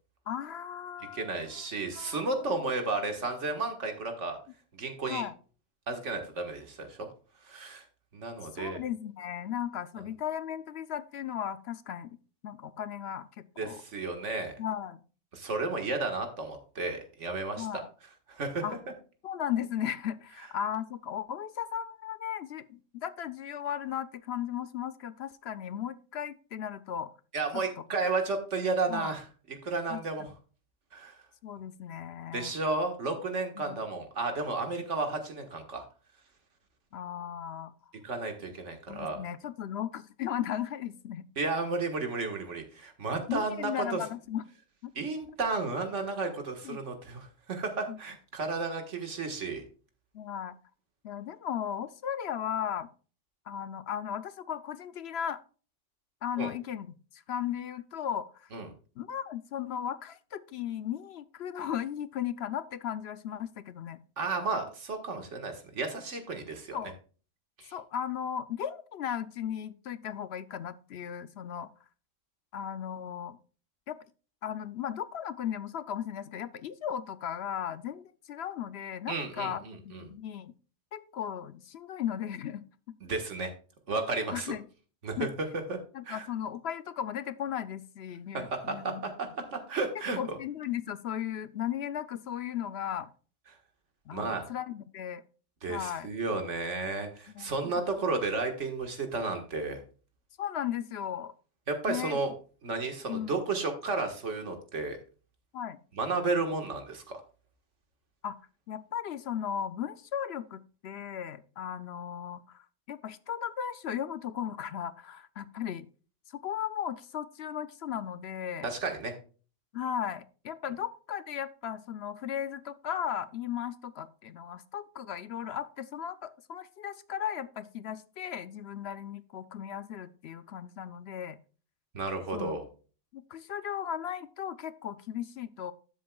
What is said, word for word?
あいけないし、住むと思えばあれさんぜんまんかいくらか銀行あ、にはい。預けないとダメでしたでしょ。なので、そうですね。なんか、そう、リタイアメントビザっていうのは確かになんかお金が結構、ですよね。はそれも嫌だなと思ってやめまい、した。はい。あ、そうなんですね。ああ、そっか。お医者さんがね、じゅ、だったら需要はあるなって感じもしますけど、確かにもう一回ってなると、いや、もう一ちょっと、回はちょっと嫌だな。はい。いくらなんで確かに。も。そうですでしね。ょ？ ろく 年間だもん。あ、でもアメリカははちねんかんかんか。ああ行かないといけないかー、そうですら。ね。ちょっとろくねんは長いですね。いや、無理無理無理無理無理。またあんな2年ならことす、まだしも。インターンあんな長いことするのって体が厳しいし。はい。いや、でも、オーストラリアは、あの、あの、私のこれ個人的な、あの、意うん、見、主観で言うと、うん。まあ、その若い時に行くのはいい国かなって感じはしましたけどね。ああ、まあ、そうかもしれないですね。優しい国ですよね。そう、そう、あの、元気なうちに行っといた方がいいかなっていう、その、あの、やっぱ、あの、まあ、どこの国でもそうかもしれないですけど、やっぱ医療とかが全然違うので、うんう何かあった時んに結構しんどいので、うん。ですね。わかります。はい。なんかそのお金とかも出てこないですし、入、入院結構しんどいんですよ。そういう、何気なくそういうのが、あの、まあ、辛いので、ですはよね。い。そんなところでライティングしてたなんて。そうなんですよ。やっぱりそね。の、何そのうん。読書からそういうのってはい。学べるもんなんですか？あ、やっぱりその文章力って、あの、やっぱ人の文章を読むところから、やっぱりそこがもう基礎中の基礎なので、確かにね。はい。やっぱどっかでやっぱそのフレーズとか言い回しとかっていうのはストックがいろいろあって、その、その引き出しからやっぱ引き出して自分なりにこう組み合わせるっていう感じなので、なるほそう。ど。読書量がないと結構厳しいと。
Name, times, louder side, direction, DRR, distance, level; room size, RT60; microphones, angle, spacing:
voice 1, 0.3-1.4 2.0-2.5 5.1-5.3 8.5-12.1 12.4-13.3 13.6-13.8 14.6-15.0 17.6-17.9 18.6-18.8 19.2-27.1 28.9-29.2 29.9-30.0 31.4-32.5 33.6-33.8 36.9-37.7 38.9-41.2 43.3-44.5 44.8-44.9 46.6-46.8 47.9-48.0 50.1-50.6 51.0-52.9 53.5-55.4 56.2-56.9 57.3-58.5 59.0-64.0 66.7-66.9 67.7-71.7 72.5-73.4 73.9-74.0 74.4-80.5 80.9-83.0 84.3-84.6 85.2-85.3 85.9-89.0 90.2-93.1 94.1-95.2 95.7-96.1 97.3-97.5 100.4-101.3 101.9-102.2 103.1-103.3 105.5-105.8 108.2-108.4 108.7-115.9 116.3-118.7 119.7-131.4 132.3-132.5 133.1-135.7, left 9 dB, 65° left, 14 dB, 0.8 m, -36 dB
voice 2, 1.1-4.4 4.7-5.3 5.9-7.1 7.5-7.8 8.1-8.8 13.6-14.5 15.3-17.7 18.3-18.6 27.3-29.3 29.6-30.3 30.9-31.2 32.3-35.8 38.0-39.2 41.4-44.0 45.0-49.6 56.4-56.5 58.5-58.7 64.2-66.8 67.6-67.7 79.1-80.1 83.0-83.5 83.9-84.6 85.0-85.8 86.1-86.3 88.3-90.4 94.1-94.5 95.6-99.8 101.7-102.3 102.6-105.0 106.0-107.2 118.6-119.1 131.9-132.6, right 3 dB, 70° right, 5 dB, 1.9 m, -33 dB
12.5 x 7.4 x 2.3 m, 0.38 s
omnidirectional pair, 1.3 m